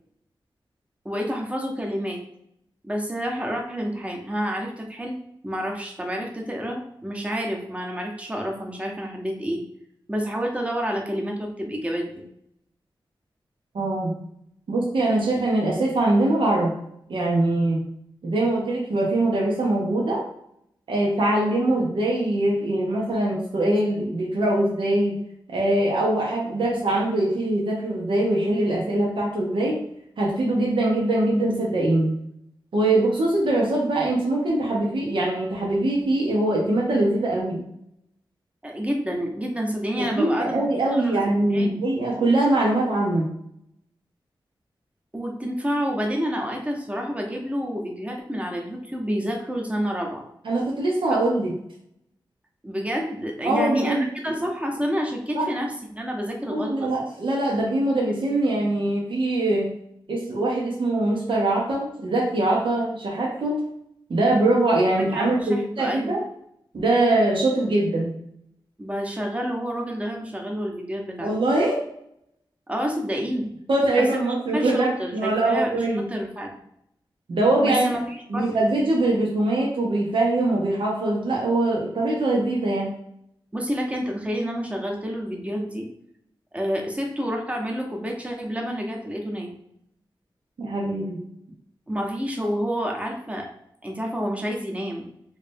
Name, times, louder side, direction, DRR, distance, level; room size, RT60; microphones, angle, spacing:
voice 1, 1.0-2.2 2.8-5.2 5.4-9.6 10.1-12.1 26.6-26.8 38.6-41.7 45.1-50.2 51.1-51.2 52.6-56.9 65.1-66.2 68.8-71.3 72.7-73.5 74.0-74.1 74.5-76.5 77.6-78.6 83.5-85.9 86.5-89.5 91.9-93.5 93.8-95.1, equal, 15° right, 0 dB, 0.8 m, -29 dB
voice 2, 13.7-14.1 14.7-16.7 17.1-17.8 18.2-20.2 20.9-25.2 25.5-29.8 30.2-32.1 32.7-37.6 40.1-43.3 50.4-51.5 53.4-54.3 55.3-55.5 56.5-59.7 60.1-63.6 64.1-66.2 66.7-68.1 71.2-71.8 73.7-76.0 77.3-77.8 78.3-82.9 90.6-91.2, right 2 dB, 80° right, -3 dB, 0.8 m, -22 dB
3.1 x 2.8 x 3.4 m, 0.73 s
wide cardioid pair, 85°, 9 cm